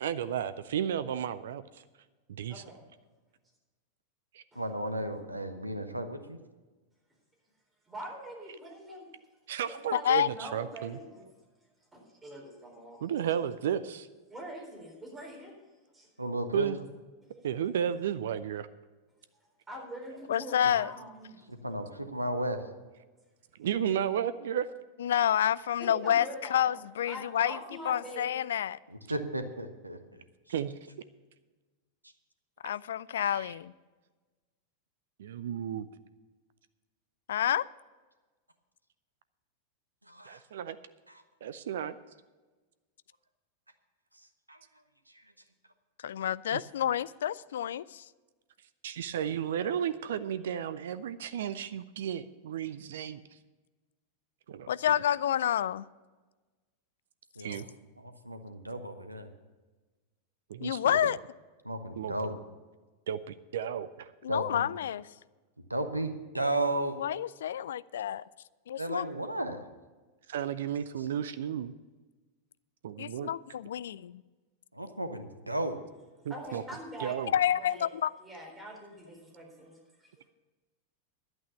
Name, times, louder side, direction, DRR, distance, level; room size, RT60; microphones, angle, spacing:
voice 1, 0.0-1.8 2.3-2.6 4.3-4.4 9.5-11.0 13.0-14.1 16.5-16.8 17.4-18.7 23.6-24.7 30.5-30.7 33.3-33.5 35.2-35.9 40.3-40.8 41.4-42.0 46.5-46.6 48.8-53.2 54.5-54.7 57.4-57.7 60.5-61.2 62.0-62.1 63.1-64.1 70.3-71.7 72.8-73.3 76.2-76.6 77.0-77.3, right 9 dB, 60° right, 14 dB, 0.5 m, -33 dB
voice 2, 2.5-2.8 4.5-4.6 7.9-9.1 9.6-11.3 11.9-13.0 14.3-15.6 15.9-16.1 17.3-17.5 19.7-21.4 25.8-26.7 27.1-28.3 76.3-77.1 77.6-77.9 78.2-79.7 80.0-80.1, right 1 dB, 10° right, -2 dB, 4.0 m, -44 dB
voice 3, 4.5-6.4 16.2-16.7 20.6-20.7 21.5-22.7 28.9-30.0 40.1-40.4 44.5-44.6 57.4-57.6 58.0-59.3 61.6-62.4 64.3-64.7 65.7-67.0 68.8-69.6 74.7-75.8, right 1 dB, 85° right, 8 dB, 1.0 m, -34 dB
voice 4, 9.9-10.3 20.3-20.9 25.0-27.6 27.9-28.8 32.6-33.7 37.3-37.7 46.0-48.0 54.7-55.8 60.6-61.2 64.2-65.1 67.0-68.2 68.7-69.1 73.0-74.2 77.3-78.1, left 10 dB, 60° left, 19 dB, 0.3 m, -29 dB
11.0 x 8.9 x 6.9 m, 1.3 s
figure-of-eight pair, 90°, 0 cm